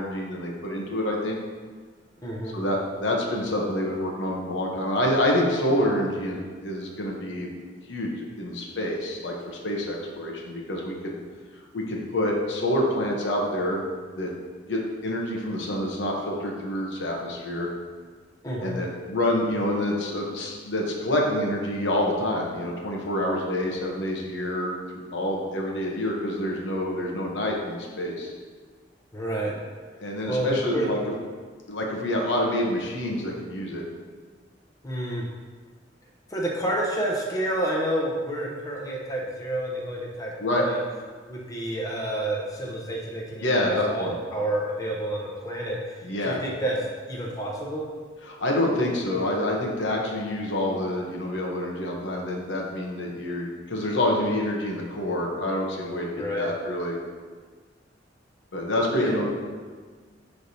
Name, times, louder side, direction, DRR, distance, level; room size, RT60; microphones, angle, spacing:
voice 1, 0.0-1.4 2.5-7.5 7.9-11.1 11.7-13.8 14.2-14.3 14.7-17.7 18.6-24.7 25.1-28.3 30.0-31.0 31.7-33.8 40.4-40.6 43.4-44.1 46.0-46.4 48.2-57.0 58.5-59.3, left 1 dB, 75° left, -1 dB, 1.0 m, -27 dB
voice 2, 2.2-2.5 18.4-18.7 29.1-29.6 30.3-30.9 34.8-35.2 36.3-40.8 41.3-45.8 46.2-46.8 47.1-47.8 56.1-56.5 59.0-59.1, right 1 dB, 20° left, -3 dB, 0.8 m, -29 dB
10.0 x 3.4 x 2.8 m, 1.5 s
head